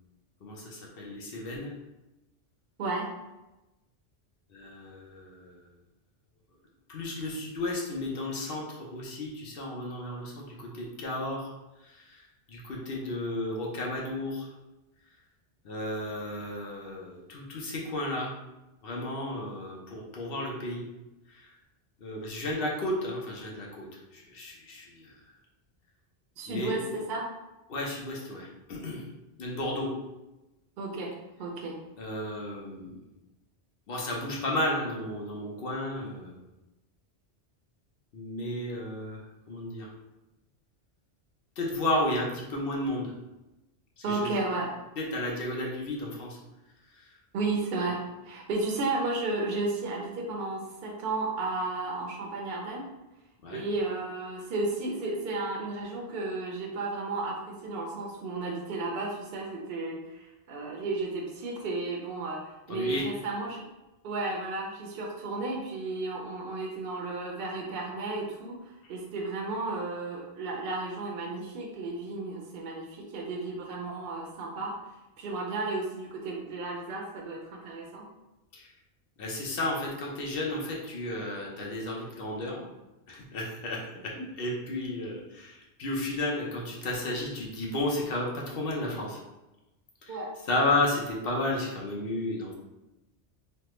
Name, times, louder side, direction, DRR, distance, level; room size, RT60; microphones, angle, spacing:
voice 1, 0.4-1.7 4.5-5.7 6.9-11.5 11.8-12.2 12.5-14.5 15.6-18.4 18.8-20.9 21.3-21.5 22.0-23.9 24.1-25.2 26.5-26.8 27.7-29.0 29.4-29.9 32.0-33.0 33.9-36.4 38.1-39.2 39.5-39.9 41.6-43.1 44.0-44.3 45.0-46.4 46.9-47.2 53.4-53.6 62.7-63.0 68.8-68.9 78.5-78.7 79.2-82.7 83.1-89.2 90.0-90.2 90.5-92.5, left 1 dB, 65° left, -2 dB, 0.8 m, -33 dB
voice 2, 2.8-3.1 26.4-27.3 30.8-31.1 31.4-31.8 44.0-44.7 47.3-52.8 53.5-63.7 64.0-78.0 84.2-84.3 90.1-90.3, right 3 dB, 65° right, -1 dB, 0.7 m, -33 dB
3.2 x 2.1 x 3.0 m, 1.0 s
omnidirectional pair, 1.1 m